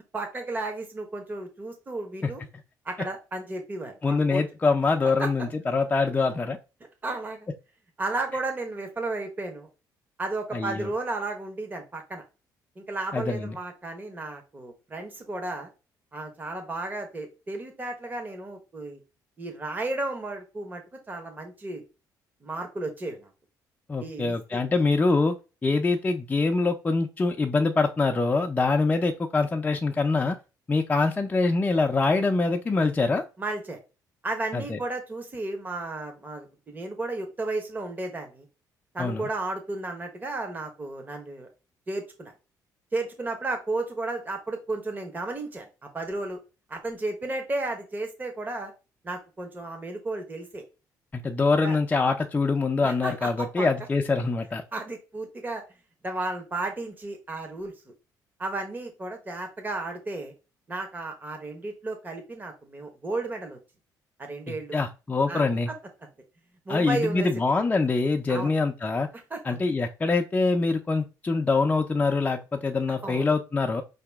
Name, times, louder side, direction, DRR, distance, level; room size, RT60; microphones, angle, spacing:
voice 1, 0.1-2.4 2.8-4.4 5.2-5.3 7.0-7.5 8.0-9.7 10.2-12.2 12.8-15.7 16.1-19.0 19.4-21.8 22.4-23.3 24.0-24.9 33.4-33.8 34.2-38.5 38.9-41.5 41.9-42.3 42.9-46.4 46.7-48.7 49.0-50.6 51.6-51.8 52.8-53.7 54.7-55.6 56.0-57.9 58.4-60.3 60.7-63.6 64.2-64.7 65.3-65.7 66.7-67.3 68.3-68.6 69.3-69.6 73.0-73.2, right 2 dB, 25° right, 3 dB, 1.1 m, -33 dB
voice 2, 4.0-6.6 10.5-10.9 13.1-13.6 23.9-25.4 25.6-30.4 30.7-33.2 34.5-34.8 39.0-39.3 51.1-54.6 64.5-65.7 66.7-69.1 69.4-73.8, left 3 dB, 20° left, 3 dB, 0.5 m, -24 dB
4.7 x 2.9 x 3.4 m, 0.30 s
cardioid pair, 100°, 8 cm